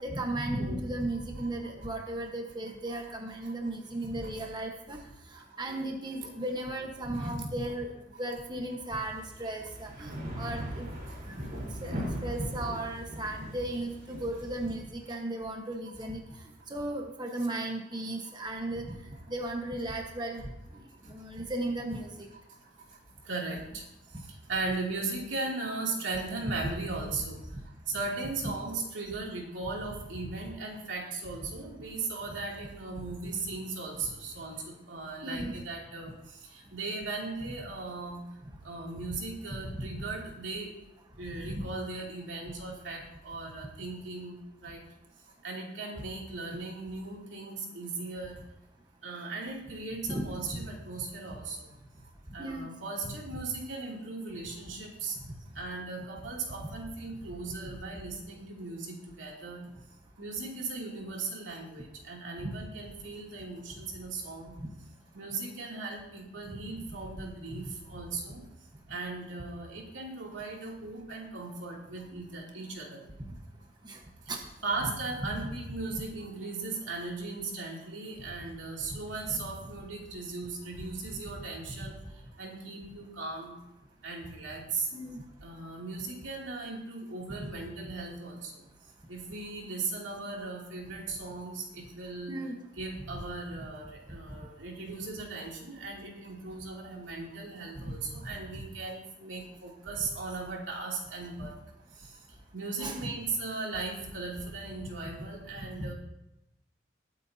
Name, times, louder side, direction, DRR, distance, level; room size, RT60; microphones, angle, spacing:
voice 1, 0.0-5.0 5.3-7.9 8.2-10.9 11.3-11.5 11.8-16.2 16.7-18.9 19.3-20.8 21.1-22.3 27.5-27.6 35.2-35.5 39.0-39.1 39.7-39.9 41.4-41.6 50.1-50.4 52.4-52.7 62.4-62.5 67.5-67.7 73.8-74.0 74.3-74.4 75.2-75.5 79.4-79.5 81.4-81.5 81.8-81.9 84.9-85.2 87.3-87.5 92.3-92.5 97.8-98.3 102.8-103.1 105.8-105.9, right 1 dB, 25° right, 1 dB, 1.3 m, -36 dB
sound 1, 8.9-14.8, equal, 45° right, 4.1 m, -40 dB
voice 2, 23.3-23.8 24.5-27.4 27.9-36.1 36.7-38.2 38.6-40.7 41.2-44.8 45.4-48.4 49.0-51.7 52.3-55.2 55.6-59.6 60.2-64.5 65.1-68.4 68.9-73.0 74.6-82.0 82.4-83.5 84.0-84.9 85.4-88.5 89.1-92.4 92.8-101.5 102.5-105.9, right 3 dB, 90° right, -2 dB, 2.9 m, -37 dB
20.5 x 8.9 x 2.8 m, 0.86 s
head